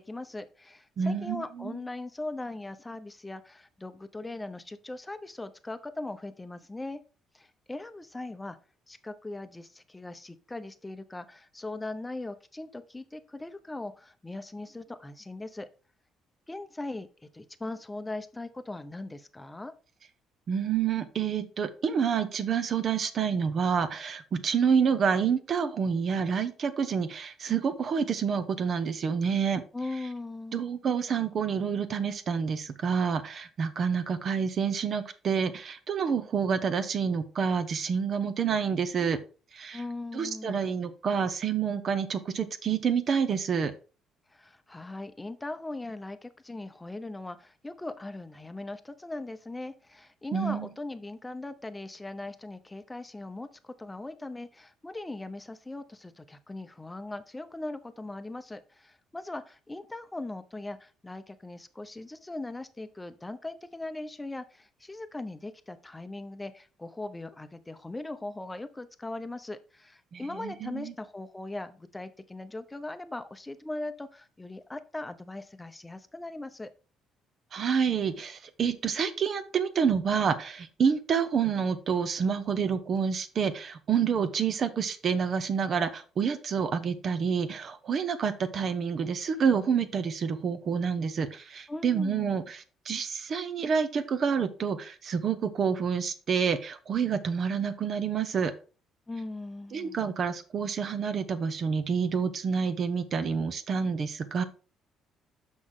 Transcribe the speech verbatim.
できます。うー最近はオん。ンライン相談やサービスやドッグトレーナーの出張サービスを使う方も増えていますね。選ぶ際は資格や実績がしっかりしているか、相談内容をきちんと聞いてくれるかを目安にすると安心です。現在、えっと、一番相談したいことは何ですか？うーん、えっと、今一番相談したいのは、うちの犬がインターホンや来客時にすごく吠えてしまうことなんですよね。うーん。動画を参考にいろいろ試したんですが、なかなか改善しなくて、どの方法が正しいのか自信が持てないんです。うーどうしたらん。いいのか、専門家に直接聞いてみたいです。はい。インターホンや来客時に吠えるのはよくある悩みの一つなんですね。犬はうん。音に敏感だったり、知らない人に警戒心を持つことが多いため、無理にやめさせようとすると逆に不安が強くなることもあります。まずはインターホンの音や来客に少しずつ鳴らしていく段階的な練習や、静かにできたタイミングでご褒美をあげて褒める方法がよく使われます。へ今まで試しえ。た方法や具体的な状況があれば教えてもらえると、より合ったアドバイスがしやすくなります。はい。えっと、最近やってみたのは、インターホンの音をスマホで録音して、音量を小さくして流しながらおやつをあげたり、吠えなかったタイミングですぐ褒めたりする方法なんです。うでん。も、実際に来客があると、すごく興奮して、吠えが止まらなくなります。うん。玄関から少し離れた場所にリードをつないでみたりもしたんですが、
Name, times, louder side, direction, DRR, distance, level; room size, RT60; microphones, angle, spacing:
voice 1, 0.0-7.0 7.3-8.6 8.9-15.7 16.5-19.7 29.7-30.6 39.7-40.6 44.3-76.7 91.7-92.3 99.1-100.0, left 2 dB, 10° left, 11 dB, 0.8 m, -39 dB
voice 2, 1.0-1.8 20.5-29.6 30.5-39.2 39.5-39.8 40.1-43.7 50.3-50.7 70.1-70.9 77.5-98.5 99.7-104.4, right 6 dB, 50° right, 10 dB, 0.9 m, -28 dB
6.2 x 6.1 x 3.7 m, 0.35 s
cardioid pair, 105°, 0 cm